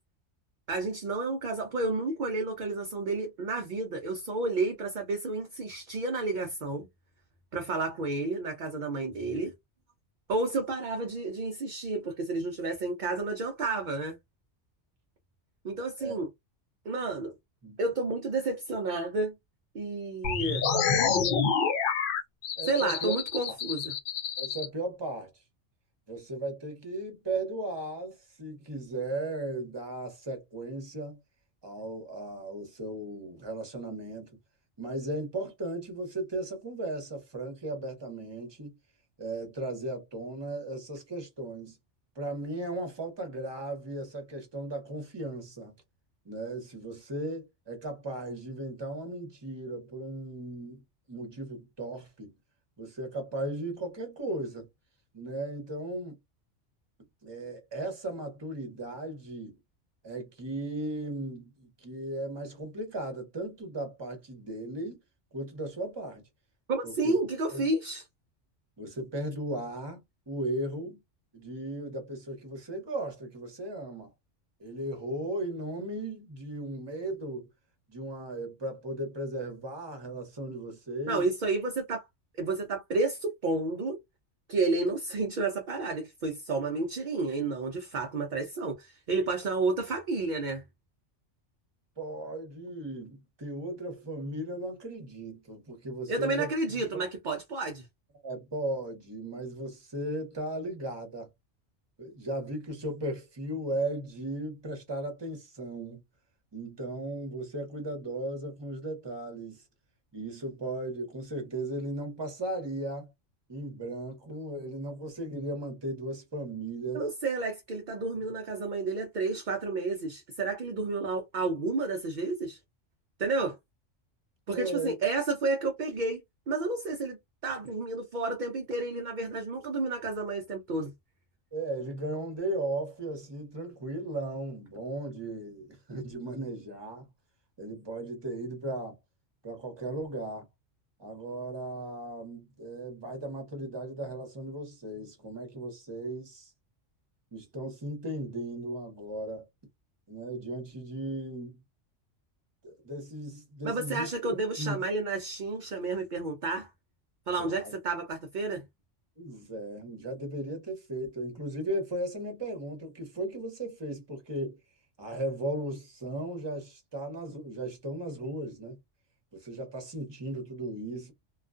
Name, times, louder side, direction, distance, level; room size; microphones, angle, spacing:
voice 1, 0.7-6.9 7.5-9.5 10.3-14.2 15.6-16.3 16.9-17.3 17.8-19.3 19.7-20.7 22.7-23.9 66.7-68.0 81.1-82.0 82.3-84.0 84.5-90.6 96.1-97.9 116.9-122.6 123.2-123.6 124.5-127.2 127.4-130.9 153.6-156.7 157.3-158.6, right 3 dB, 55° right, 0.5 m, -31 dB
sound 1, 20.2-24.7, left 6 dB, 60° left, 0.6 m, -28 dB
voice 2, 22.6-23.1 23.5-23.6 24.4-25.3 26.1-31.2 31.6-34.3 34.8-38.8 39.2-41.8 42.2-45.7 46.2-50.8 51.1-52.3 52.8-54.7 55.1-56.2 57.2-59.5 60.0-65.0 65.3-66.2 66.8-67.2 67.5-67.6 68.8-71.0 71.3-74.1 74.6-77.5 77.9-81.2 92.0-96.5 96.9-97.0 98.2-101.3 102.0-106.0 106.5-109.6 110.1-113.1 113.5-117.1 124.5-124.9 131.5-137.1 137.6-139.0 139.4-140.4 141.0-146.5 147.3-149.5 150.1-151.6 152.6-154.1 154.6-154.8 157.4-157.7 159.2-164.6 165.0-168.8 169.3-171.1, right 1 dB, 25° right, 0.8 m, -36 dB
2.4 x 2.2 x 2.4 m
omnidirectional pair, 1.3 m